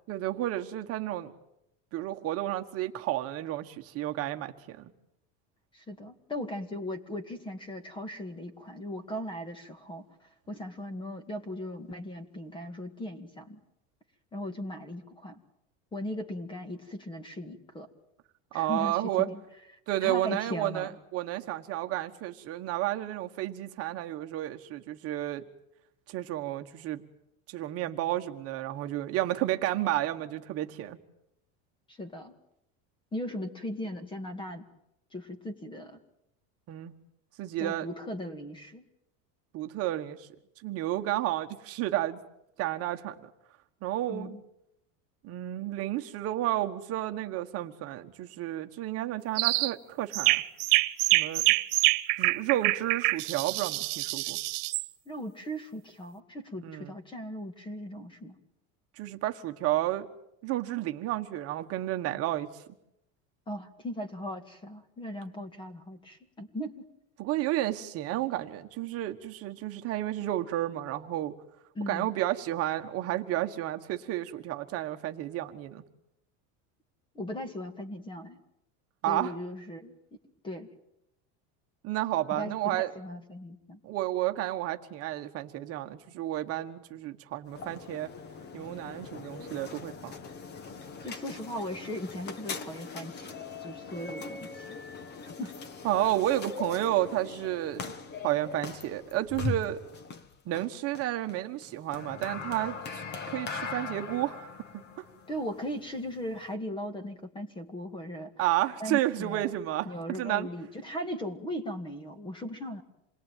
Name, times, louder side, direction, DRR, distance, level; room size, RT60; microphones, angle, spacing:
voice 1, 0.1-1.3 1.9-4.9 18.5-19.3 19.9-25.4 26.1-27.0 27.5-31.0 36.7-36.9 37.4-37.9 39.5-40.3 40.6-42.2 42.6-43.3 43.8-44.3 45.2-50.4 51.1-51.4 52.2-54.4 56.6-56.9 59.0-60.1 60.4-62.6 67.2-71.3 71.9-75.8 79.0-79.3 81.8-82.9 83.8-88.1 88.5-90.1 95.8-98.0 98.2-99.8 100.5-104.5 105.0-105.1 108.4-110.5, right 14 dB, 40° right, 5 dB, 1.5 m, -31 dB
voice 2, 5.7-10.0 10.5-13.6 14.3-15.4 15.9-17.9 18.5-19.4 20.0-21.0 31.9-32.4 33.1-34.6 35.1-36.0 37.6-38.8 44.1-44.4 55.1-58.4 63.5-66.9 71.7-72.1 77.1-78.4 79.1-79.9 80.4-80.7 82.3-83.8 91.0-94.8 95.4-95.6 105.3-108.3 108.8-109.5 109.9-112.8, equal, 15° left, 9 dB, 2.1 m, -38 dB
sound 1, 49.4-49.7 50.1-54.9, right 22 dB, 85° right, 1.3 m, -26 dB
sound 2, 87.5-106.5, left 4 dB, 30° left, 1.5 m, -40 dB
27.5 x 21.5 x 9.2 m, 0.82 s
cardioid pair, 175°, 35 cm